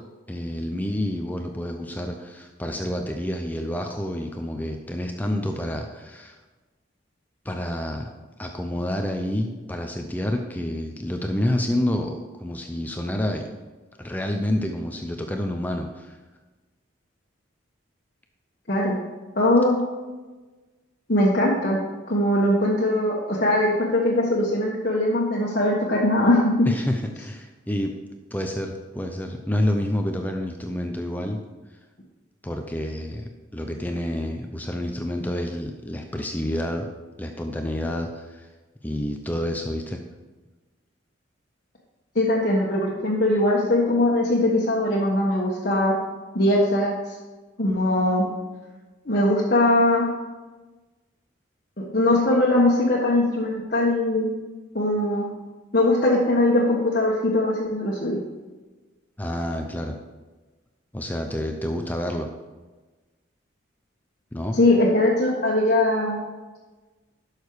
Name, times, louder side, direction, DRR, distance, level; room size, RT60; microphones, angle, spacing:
voice 1, 0.3-6.4 7.4-8.1 8.4-13.5 14.0-16.2 26.7-28.0 28.3-31.4 32.4-36.9 37.2-38.5 38.8-40.0 59.2-60.0 60.9-62.3 64.3-64.6, left 1 dB, 10° left, 4 dB, 0.6 m, -28 dB
voice 2, 19.3-19.7 21.1-21.8 22.1-26.7 42.1-46.0 46.3-47.1 47.6-48.2 49.0-50.0 51.8-54.3 54.7-55.3 55.7-58.2 64.5-66.2, left 1 dB, 45° left, -5 dB, 1.3 m, -21 dB
11.5 x 6.5 x 4.8 m, 1.3 s
head